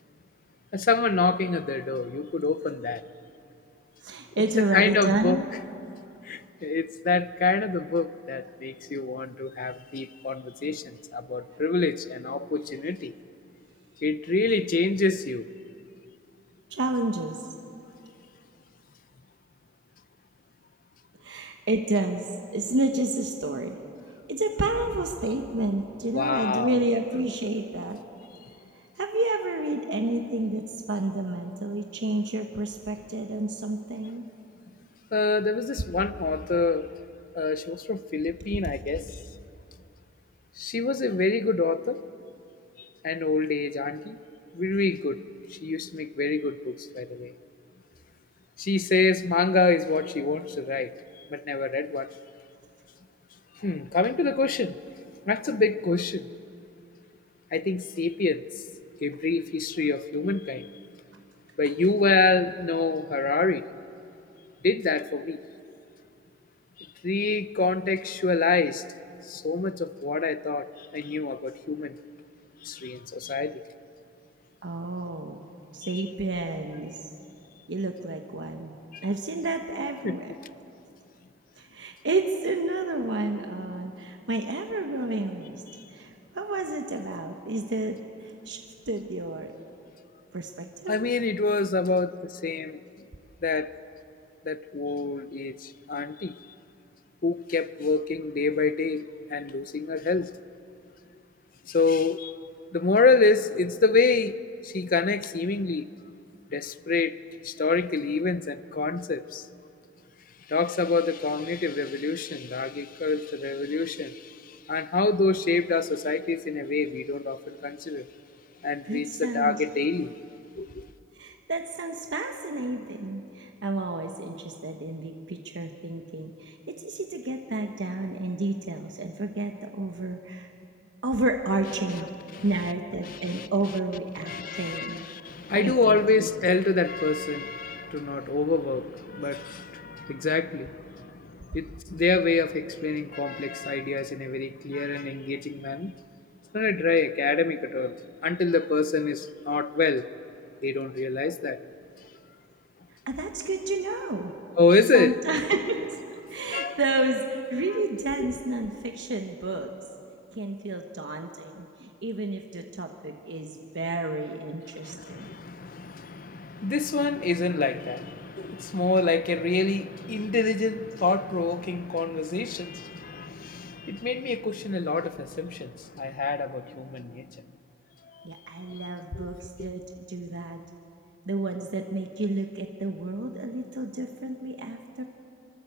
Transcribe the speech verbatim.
Someone knocking at the door. You could open that. It's It's a kind already of done. book. It's that kind of the book that makes you want to have deep conversations about privilege and opportunity. It really changes you. Challenges. It does. It's not just a story. It's a powerful statement. You know, I'd really Wow. appreciate that. Have you ever read anything that's fundamentally changed your perspective on something? Uh, there was this one author. Uh, she was from Philippines, I guess. She was a very good author, an old age auntie. Very good. She used to make very good books, by the way. She says manga is what she wants to write, but never read one. Hmm. Coming to the question, that's a big question. I think *Sapiens: A Brief History of Humankind* by Yuval Noah Harari did that for me. It recontextualized so much of what I thought I knew about human history and society. Oh, Sapiens. You look like one. I've seen that everywhere. It's another one on my ever growing list. What was it about? Is that shifted your perspective? I mean, it was about the same that that old age auntie who kept working day by day and losing her health. So the moral is it's the way she connects seemingly desperate historical events and concepts. Talks about the cognitive revolution, the agricultural revolution, and how those shaped our societies in a way we don't often consider and That reach the sounds target daily. that sounds fascinating. I'm always interested in big picture thinking. It's easy to get back down in details and forget the over overarching narrative and overreacting. I I do think always tell to that person to not overwork, but exactly. It's their way of explaining complex ideas in a very clear and engaging manner. It's not a dry academic at all. Until the person is not well, they don't realize that. and that's good to know. Oh, is it? Sometimes those really dense nonfiction books can feel daunting, even if the topic is very interesting. This one isn't like that. It's more like a really intelligent, thought provoking conversation. It made me question a lot of assumptions I had about human nature. Yeah, I love books that do that. The ones that make you look at the world a little differently after.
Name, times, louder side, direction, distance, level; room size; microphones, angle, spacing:
voice 1, 0.7-3.0 4.6-5.4 6.3-10.8 11.1-13.1 14.0-15.4 26.1-26.8 35.1-36.9 37.3-39.0 40.6-42.0 43.0-44.2 44.5-45.2 45.6-47.3 48.6-50.9 51.3-52.1 53.6-54.7 55.3-56.2 57.5-58.4 59.0-60.7 61.6-63.6 64.6-65.4 67.0-68.8 69.3-70.7 70.9-71.9 72.6-73.5 75.8-76.0 80.0-80.2 90.9-92.8 93.4-93.7 94.5-95.5 95.9-96.4 97.2-100.3 101.7-102.3 102.7-104.4 104.6-105.9 106.5-107.2 107.4-109.4 110.5-114.1 114.7-118.0 118.6-120.1 120.6-120.8 132.3-132.4 133.1-133.5 134.2-141.1 141.5-145.9 146.5-148.0 148.2-150.0 150.6-151.6 154.6-155.2 156.5-156.8 158.2-158.3 164.8-177.3 179.1-179.3, left 4 dB, 50° left, 0.6 m, -26 dB
voice 2, 4.0-5.5 16.7-17.4 21.2-23.8 24.3-28.0 28.7-34.2 74.6-75.4 75.7-77.0 77.7-78.7 79.0-80.3 81.6-85.6 85.9-89.5 90.3-91.0 118.8-119.6 121.1-130.5 131.0-132.1 132.4-135.0 135.5-136.3 153.1-154.3 154.9-156.0 156.3-159.7 160.3-165.3 178.2-180.6 181.3-185.0, right 2 dB, 80° right, 1.2 m, -30 dB
25.5 x 23.5 x 8.1 m
head